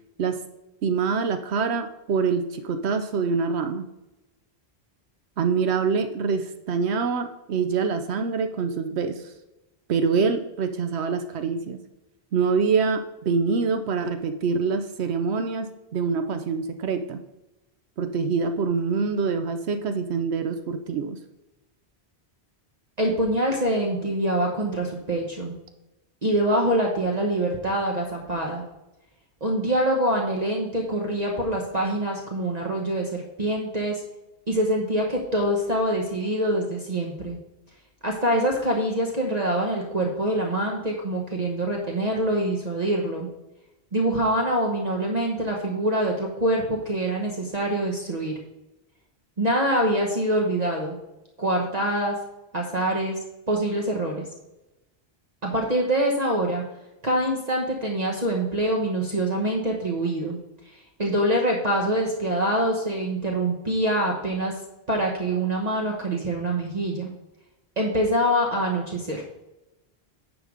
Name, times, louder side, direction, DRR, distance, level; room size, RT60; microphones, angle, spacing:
voice 1, 0.8-3.9 5.4-9.3 9.9-11.8 12.3-17.2 18.0-21.2, right 5 dB, 80° right, 8 dB, 0.9 m, -25 dB
voice 2, 23.0-25.5 26.2-28.6 29.4-34.0 34.5-37.4 38.0-43.3 43.9-48.3 49.4-51.0 51.4-52.1 52.5-53.2 53.5-54.3 55.4-56.6 57.0-60.4 60.6-64.6 64.9-67.1 67.8-69.2, right 1 dB, 40° right, -1 dB, 1.1 m, -25 dB
10.0 x 5.1 x 4.9 m, 0.96 s
omnidirectional pair, 1.1 m